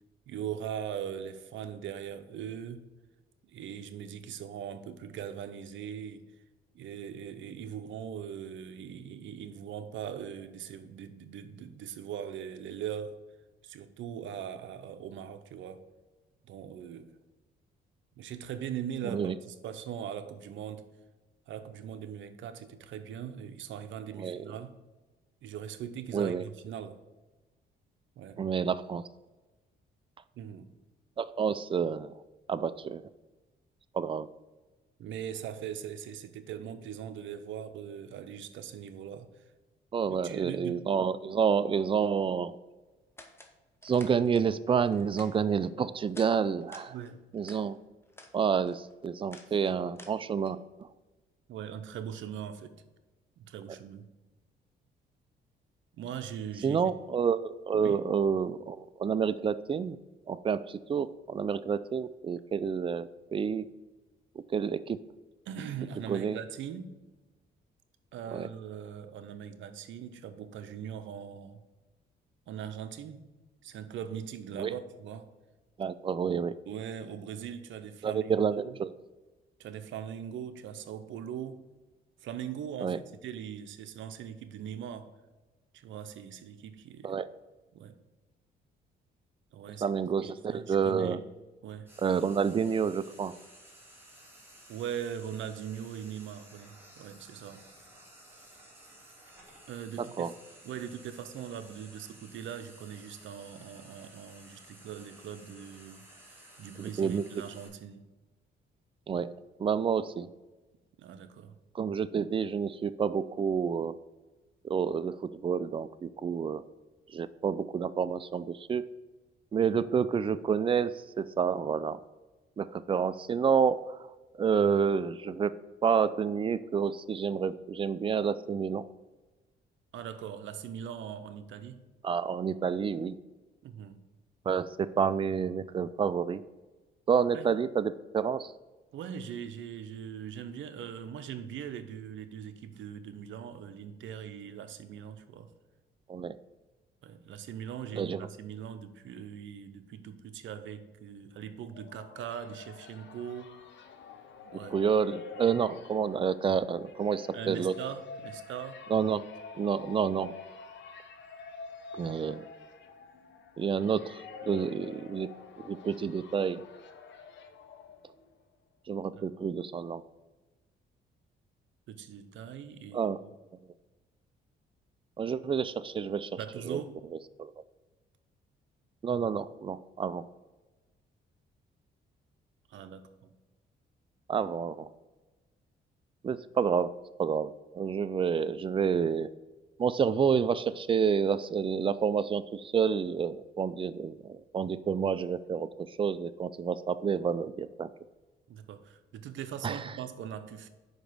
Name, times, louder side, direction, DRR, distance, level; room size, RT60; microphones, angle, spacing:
voice 1, 0.3-2.8 3.4-6.2 6.7-13.2 13.6-15.8 16.5-17.1 18.2-20.9 21.5-24.7 25.4-27.0 28.2-28.4 30.4-30.7 35.0-39.3 40.1-40.8 46.9-47.2 51.5-52.7 53.4-54.1 56.0-56.9 57.7-58.1 65.5-66.9 68.1-71.6 72.5-73.3 73.6-75.3 76.7-78.8 79.6-81.7 82.2-85.1 85.7-87.2 87.7-87.9 89.5-90.0 90.2-91.2 91.6-91.9 94.7-97.6 99.7-100.3 100.6-108.1 111.0-111.6 129.9-131.8 133.6-134.0 137.3-137.5 138.9-145.5 147.0-153.5 154.4-154.8 157.3-158.9 169.1-169.3 171.9-173.1 176.4-177.0 182.7-183.3 198.5-200.7, right 9 dB, 75° right, 9 dB, 0.7 m, -41 dB
voice 2, 26.1-26.4 28.4-29.0 31.2-32.2 32.5-33.0 33.9-34.3 39.9-42.5 43.8-46.9 47.3-47.8 48.3-50.6 56.6-60.0 60.3-63.7 64.5-65.0 66.1-66.4 68.3-68.5 74.6-74.7 75.8-76.6 78.0-78.9 82.8-83.0 87.0-87.3 89.8-91.2 92.0-93.3 100.0-100.3 106.8-107.2 109.1-109.3 109.6-110.3 111.7-114.0 114.6-116.6 117.1-118.9 119.5-122.0 122.6-124.0 124.3-125.6 125.8-128.8 132.0-133.2 134.5-136.4 137.1-138.5 146.1-146.4 147.9-148.3 154.7-157.7 158.9-159.2 159.6-160.3 161.9-162.5 163.6-165.3 165.6-166.6 168.9-170.0 172.9-173.2 175.2-176.4 176.6-176.8 177.4-177.5 179.0-180.2 184.3-184.9 186.2-186.9 187.2-189.3 189.8-197.9 199.6-199.9, right 6 dB, 25° right, 15 dB, 0.3 m, -29 dB
sound 1, 43.2-43.5 43.8-44.5 44.8-45.7 46.1-46.3 46.6-47.6 48.0-48.4 48.6-50.5, left 1 dB, 10° left, 0.9 m, -51 dB
Frying (food), 91.9-107.7, right 1 dB, 10° right, 2.3 m, -55 dB
sound 2, 151.4-168.4, left 4 dB, 65° left, 0.8 m, -48 dB
5.2 x 4.9 x 6.0 m, 1.2 s
cardioid pair, 90°, 20 cm